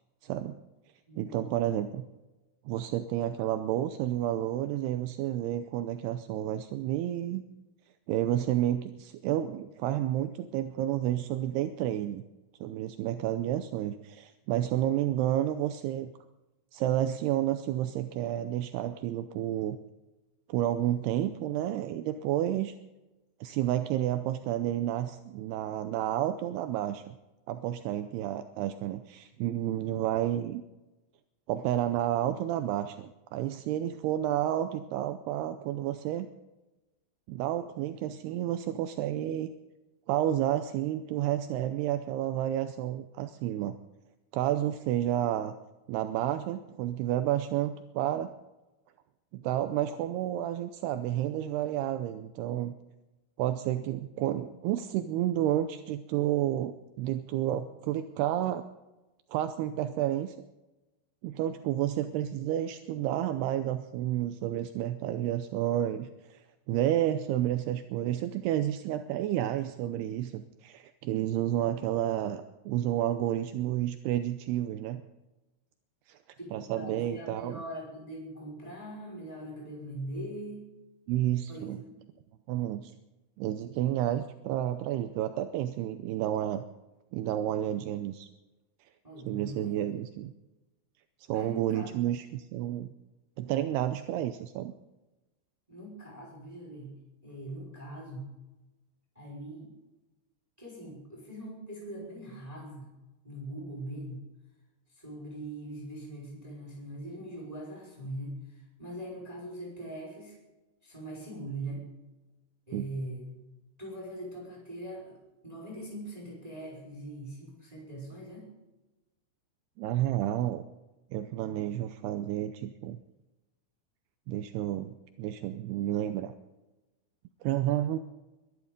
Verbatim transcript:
sabe? Então, por exemplo, você tem aquela bolsa de valores e aí você vê quando é que a ação vai subir. E aí você meio que. Eu, faz muito tempo que eu não vejo sobre day trade, sobre esse mercado de ações. Mas se eu não me engano, você seleciona se você quer deixar aquilo por, por algum tempo, né? E depois se vai querer apostar nele na, na, na alta ou na baixa. Apostar entre a- aspas, né? Hum, Vai operar na alta ou na baixa. Aí se ele for na alta e tal, pá, quando você dá o clique assim, você consegue pausar assim, tu recebe aquela variação acima. Caso seja na baixa, quando estiver baixando, tu para e tal. Mas como a gente sabe, rendas variáveis, então pode ser que quando- um segundo antes de tu, de tu clicar, faça uma interferência. Então, tipo, você precisa estudar mais a fundo sobre esse mercado de ações, ver sobre essas coisas. Tanto que existem até I As sobre isso, que eles usam aquela, usam algoritmos preditivos, né? Para Tipo, para saber ver e a tal. melhor hora que eu devo comprar, a melhor hora que eu devo vender, essas Isso, coisas. exatamente. Existem I As para para isso. Eu até penso em, em dar uma, em dar uma olhadinha nisso, sobre essas Uhum. I As, assim. São Aí no caso, algoritmos que são treinados para isso, sabe? no caso, veja bem, é, no caso, aí, que assim, eu fiz uma pesquisa bem rasa no Google mesmo sobre os investimentos internacionais, ele me jogou as ações, né? Mas aí no caso os E T Fs são mais seguros, né? É, tu vai fazer tua carteira noventa e cinco por cento E T Fs e cinco por cento de ações, né? Na real, eu planejo fazer, tipo, deixa eu, deixa eu me lembrar. Provável.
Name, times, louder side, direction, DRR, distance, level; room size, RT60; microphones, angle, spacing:
voice 1, 0.2-0.6 1.2-2.1 2.7-7.4 8.1-12.2 12.6-16.1 16.7-19.8 20.5-22.7 23.4-27.2 27.5-30.6 31.5-36.3 37.3-39.5 40.1-43.8 44.3-45.6 45.9-48.3 49.3-52.7 53.4-58.7 59.3-60.4 61.2-75.0 76.1-76.2 76.5-77.6 81.1-81.8 82.5-82.9 83.4-86.6 87.1-88.3 89.3-90.3 91.3-92.9 93.4-94.7 112.7-112.9 119.8-120.6 121.1-123.0 124.3-126.3 127.4-128.0, right 12 dB, 80° right, 9 dB, 2.6 m, -30 dB
voice 2, 1.1-1.5 76.4-80.7 81.5-81.7 89.0-89.8 91.3-91.9 95.7-97.0 97.2-98.3 99.1-99.7 100.6-102.9 103.2-104.3 104.9-110.3 110.8-111.8 112.7-113.3 113.8-115.2 115.4-118.5, right 1 dB, 10° right, -2 dB, 4.7 m, -41 dB
22.5 x 11.0 x 5.2 m, 1.1 s
omnidirectional pair, 4.8 m